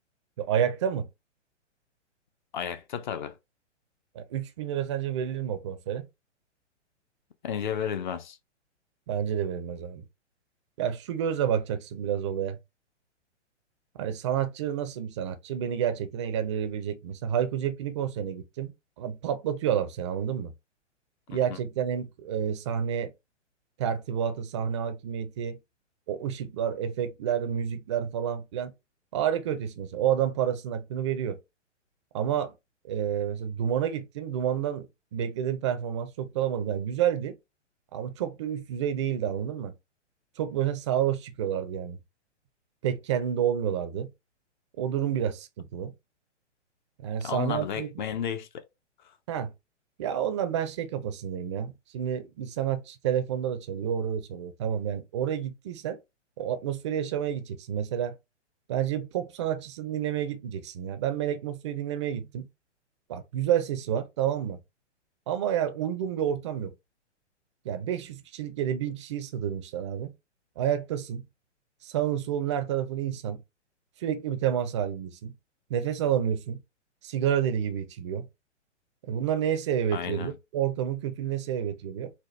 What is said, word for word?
Ya ayakta mı? Ayakta tabii. Ya üç bin lira sence verilir mi o konsere? Bence verilmez. Bence de verilmez abi. Ya şu gözle bakacaksın biraz olaya. Hani sanatçı nasıl bir sanatçı? Beni gerçekten eğlendirebilecek mi? Mesela Hayko Cepkin'in konserine gittim. Abi patlatıyor adam seni, anladın mı? Hı hı. Gerçekten hem e, sahne tertibatı, sahne hakimiyeti, o ışıklar, efektler, müzikler falan filan. Harika ötesi mesela. O adam parasının hakkını veriyor. Ama e, mesela Duman'a gittim. Duman'dan beklediğim performans çok da alamadım. Yani güzeldi ama çok da üst düzey değildi, anladın mı? Çok böyle sarhoş çıkıyorlardı yani. Pek kendinde olmuyorlardı. O durum biraz sıkıntılı. Yani Ya sahne onlar da hakkı... ekmeğinde işte. Ha. Ya ondan ben şey kafasındayım ya. Şimdi bir sanatçı telefonda da çalıyor, orada da çalıyor. Tamam, yani oraya gittiysen o atmosferi yaşamaya gideceksin. Mesela bence bir pop sanatçısını dinlemeye gitmeyeceksin ya. Ben Melek Mosso'yu dinlemeye gittim. Bak, güzel sesi var, tamam mı? Ama yani uygun bir ortam yok. Yani beş yüz kişilik yere bin kişiyi sığdırmışlar abi. Ayaktasın. Sağın solun her tarafın insan. Sürekli bir temas halindesin. Nefes alamıyorsun. Sigara deli gibi içiliyor. E bunlar neye sebebiyet veriyor? Aynen. Ortamın kötülüğüne sebebiyet veriyor.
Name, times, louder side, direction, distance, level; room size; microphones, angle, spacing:
voice 1, 0.4-1.1 4.1-6.1 9.1-10.0 10.8-12.6 14.0-20.5 21.3-23.1 23.8-25.6 26.1-28.7 29.1-31.4 32.1-32.5 32.8-37.3 37.9-39.7 40.4-42.0 42.8-44.1 44.8-45.9 47.0-48.0 49.3-49.5 50.0-56.0 56.4-58.2 58.7-62.5 63.1-64.6 65.3-66.7 67.6-70.1 70.6-71.3 71.8-73.4 74.0-75.3 75.7-76.6 77.0-78.3 79.0-82.1, right 9 dB, 25° right, 0.4 m, -29 dB
voice 2, 2.5-3.3 7.4-8.4 21.5-21.6 47.2-48.6 79.9-80.3, left 8 dB, 40° left, 0.5 m, -32 dB
4.1 x 2.2 x 3.2 m
figure-of-eight pair, 120°, 36 cm